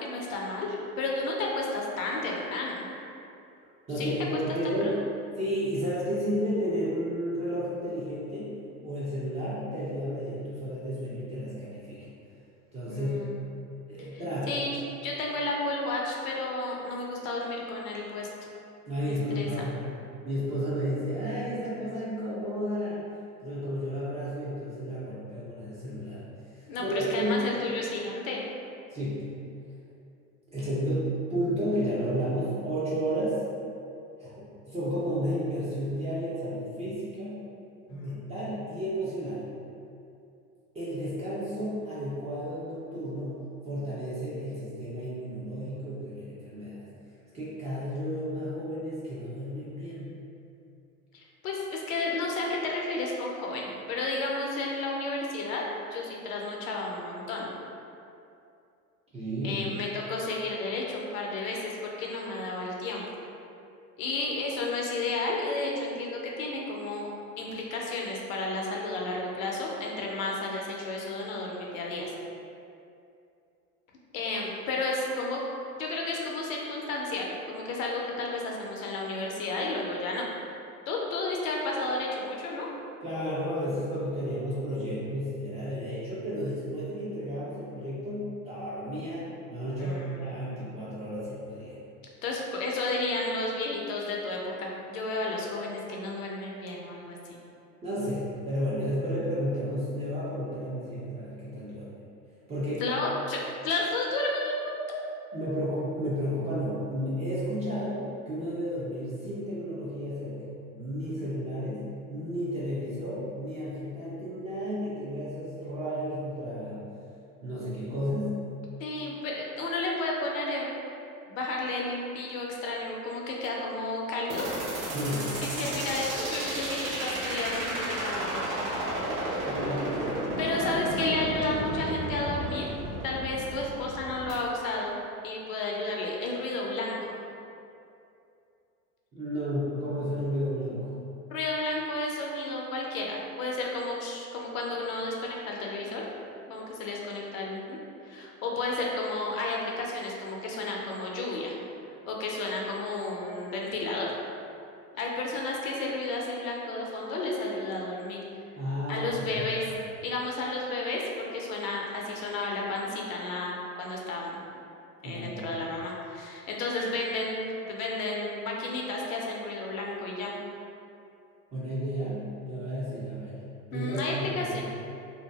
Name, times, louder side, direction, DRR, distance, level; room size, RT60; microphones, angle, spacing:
voice 1, 0.0-2.9 4.0-4.1 4.6-5.0 12.9-13.3 14.0-14.2 14.5-14.7 15.0-18.3 19.0-19.7 26.7-28.4 37.9-38.3 51.1-55.6 55.9-57.5 59.4-63.0 64.0-67.1 67.4-72.1 74.1-75.4 75.8-80.3 80.9-82.7 89.8-90.3 92.2-97.2 102.8-105.0 111.2-111.3 118.8-120.7 121.2-124.5 125.4-128.4 130.4-132.6 133.0-135.0 135.2-137.1 141.3-146.0 146.5-151.5 151.9-154.1 154.9-158.2 158.9-159.6 160.0-164.4 165.0-170.4 173.7-174.6, left 2 dB, 60° left, -1 dB, 0.6 m, -32 dB
voice 2, 3.9-4.9 5.4-8.5 8.8-12.1 12.7-13.2 13.9-14.6 18.9-19.8 20.2-23.0 23.4-26.2 26.5-27.3 28.9-29.3 30.5-33.4 34.2-37.4 37.9-39.5 40.7-46.8 47.3-50.1 59.1-59.6 83.0-91.8 97.8-102.0 102.5-102.8 105.3-108.0 108.3-110.4 110.7-111.8 112.1-116.8 117.4-118.3 124.9-125.3 129.4-130.2 139.1-140.9 158.6-159.5 165.0-165.5 171.5-173.4 173.7-174.5, equal, 15° right, -9 dB, 0.4 m, -32 dB
sound 1, 124.3-134.3, right 1 dB, 60° right, 0.8 m, -32 dB
2.6 x 2.4 x 2.2 m, 2.6 s
hypercardioid pair, 85°, 45 cm